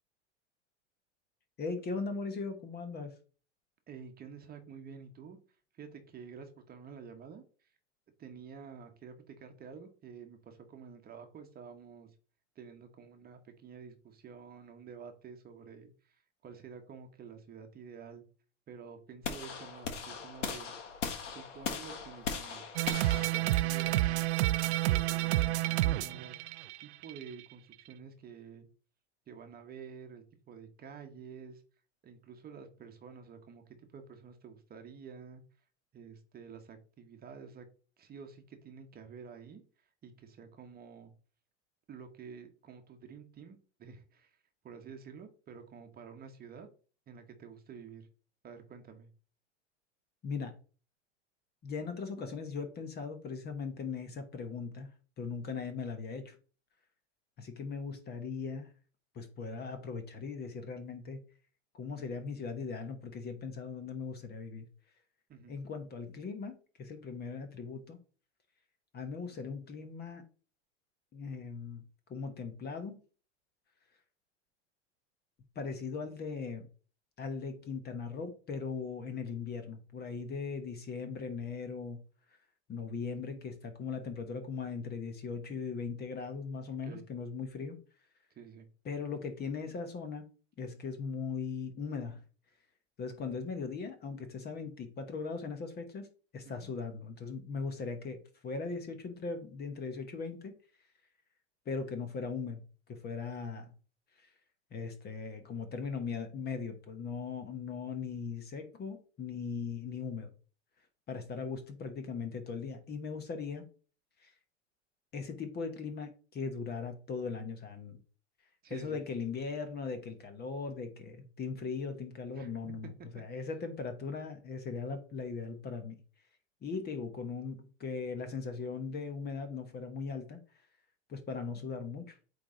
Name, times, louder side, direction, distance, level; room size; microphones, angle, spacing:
voice 1, 1.6-3.1 50.2-50.6 51.6-56.4 57.4-58.7 59.1-61.2 61.7-64.7 65.5-68.0 68.9-70.2 71.1-71.8 72.1-73.0 75.5-76.7 77.2-82.0 82.7-87.8 88.8-90.3 90.6-92.2 93.0-100.6 101.6-102.6 102.9-103.7 104.2-104.3 104.7-110.3 111.1-113.7 114.2-114.3 115.1-118.0 118.7-126.0 126.6-130.6 131.1-132.2, left 5 dB, 25° left, 1.1 m, -39 dB
voice 2, 3.9-5.4 5.7-7.7 8.2-12.1 12.5-18.2 18.7-20.7 21.3-22.7 23.1-24.3 24.6-26.4 26.8-28.7 29.3-31.6 32.0-35.4 35.9-37.7 38.0-39.6 40.0-41.1 41.9-46.7 47.1-48.1 48.4-49.1 65.3-65.5 86.7-87.0 88.3-88.7 96.4-96.7 118.6-119.1 122.3-123.1, right 6 dB, 25° right, 1.1 m, -50 dB
sound 1, 19.2-25.3, left 6 dB, 80° left, 1.4 m, -40 dB
sound 2, 22.8-27.2, right 16 dB, 65° right, 0.5 m, -29 dB
8.3 x 3.4 x 3.8 m
hypercardioid pair, 105°, 36 cm